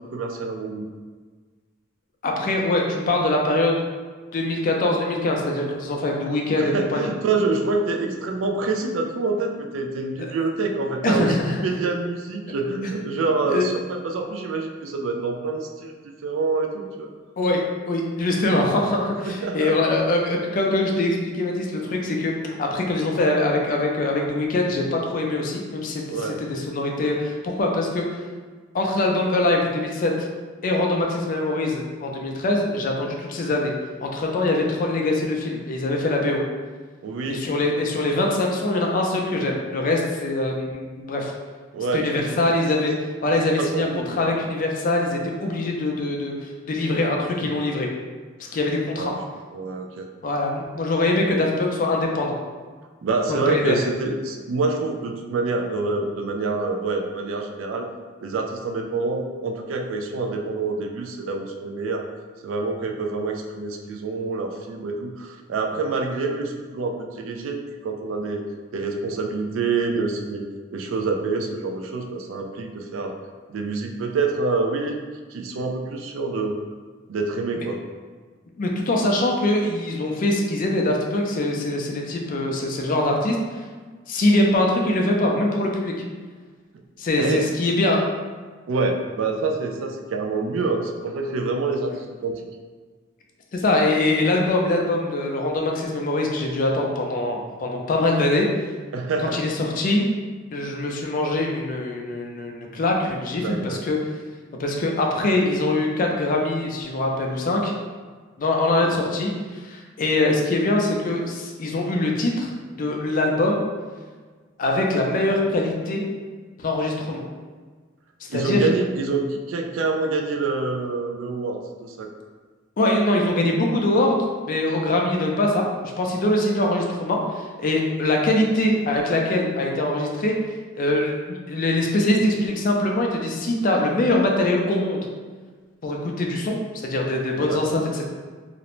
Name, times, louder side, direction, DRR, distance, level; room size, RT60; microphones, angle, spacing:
voice 1, 0.1-0.8 6.6-11.4 11.6-15.9 16.2-17.1 19.2-19.7 26.1-26.4 37.0-37.4 41.7-42.5 43.6-44.2 49.0-49.2 49.5-50.1 53.0-57.9 58.2-62.0 62.4-68.4 68.7-70.5 70.7-73.1 73.5-75.0 75.3-76.6 77.1-77.8 87.2-87.4 88.7-91.9 92.2-92.4 98.9-99.4 103.4-103.8 108.8-109.0 118.3-122.1 137.4-137.6, right 3 dB, 85° right, 3 dB, 0.3 m, -26 dB
voice 2, 2.2-3.8 4.3-7.1 10.2-10.4 11.0-11.6 13.5-13.7 17.4-22.3 22.6-28.1 28.7-30.3 30.6-33.7 34.0-36.4 37.3-41.3 41.9-42.9 43.2-47.9 48.5-49.1 50.2-52.3 53.3-53.8 78.6-83.4 84.1-85.9 87.0-88.0 93.5-98.5 99.3-100.1 100.5-104.0 104.6-107.7 108.4-109.3 109.6-113.6 114.6-116.0 116.6-117.2 118.3-118.7 122.8-124.2 124.5-130.3 130.8-135.1 135.8-136.6 136.8-138.1, left 2 dB, 45° left, 1 dB, 0.3 m, -23 dB
2.5 x 2.0 x 2.9 m, 1.4 s
head